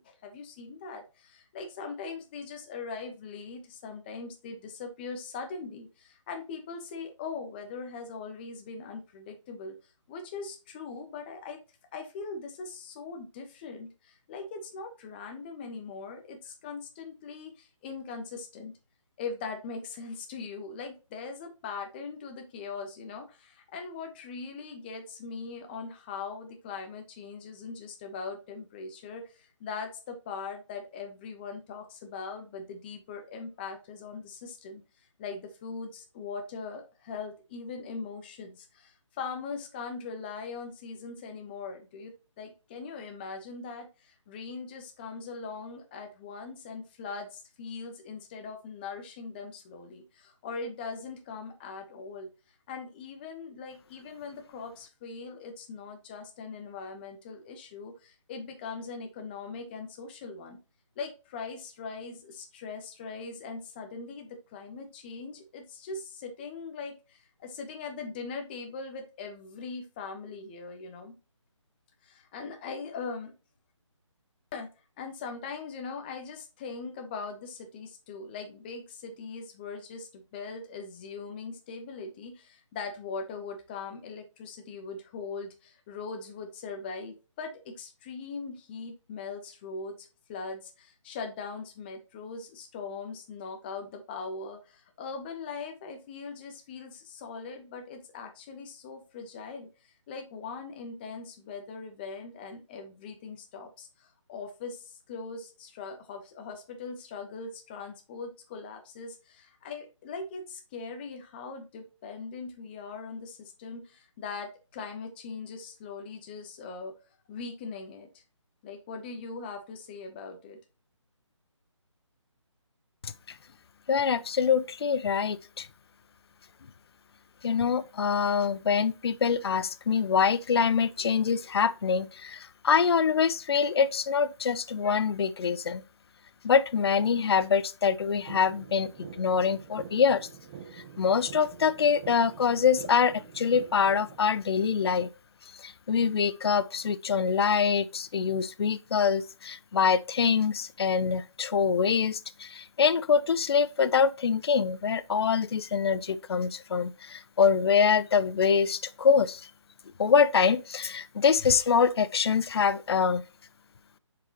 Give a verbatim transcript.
Have you seen that? Like sometimes they just arrive late, sometimes they disappear suddenly, and people say, oh, weather has always been unpredictable, which is true, but I, I, I feel this is so different. Like it's not random anymore, it's constantly inconsistent. If that makes sense to you, like there's a pattern to the chaos, you know. And what really gets me on how the climate change isn't just about temperature, that's the part that everyone talks about, but the deeper impact is on the system, like the foods, water, health, even emotions. Farmers can't rely on seasons anymore. Do you like can you imagine that? Rain just comes along at once and floods fields instead of nourishing them slowly, or it doesn't come at all. And even like even when the crops fail, it's not just an environmental issue, it becomes an economic and social one. Like price rise, stress rise, and suddenly the climate change, it's just sitting like uh, sitting at the dinner table with every family here, you know. And I um and sometimes, you know, I just think about the cities too. Like big cities were just built assuming stability, that water would come, electricity would hold, roads would survive. But extreme heat melts roads, floods, shutdowns metros, storms knock out the power. Urban life, I feel, just feels solid, but it's actually so fragile. Like one intense weather event and everything stops. Office closed, stru- hos- hospital struggles, transports collapses. I like it's scary how dependent we are on the system, that climate change is slowly just uh, weakening it. Like, what do you have to say about it? You are absolutely right. You know, uh, when people ask me why climate change is happening, I always feel it's not just one big reason, but many habits that we have been ignoring for years. Most of the ca- uh, causes are actually part of our daily life. We wake up, switch on lights, use vehicles, buy things, and throw waste, and go to sleep without thinking where all this energy comes from or where the waste goes. Over time, these small actions have uh,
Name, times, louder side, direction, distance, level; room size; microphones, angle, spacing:
voice 1, 0.0-9.7 10.1-11.6 11.9-18.7 19.2-34.8 35.2-52.3 52.7-60.6 61.0-71.1 72.0-73.4 74.5-74.7 75.0-116.9 117.3-118.1 118.6-120.6, left 4 dB, 20° left, 0.9 m, -40 dB
voice 2, 123.9-125.7 127.4-135.8 136.4-138.9 139.2-140.3 141.0-145.1 145.6-159.4 160.0-163.2, left 6 dB, 55° left, 0.4 m, -25 dB
sound 1, 138.3-144.3, right 7 dB, 20° right, 0.8 m, -46 dB
6.8 x 4.8 x 2.9 m
figure-of-eight pair, 160°, 16 cm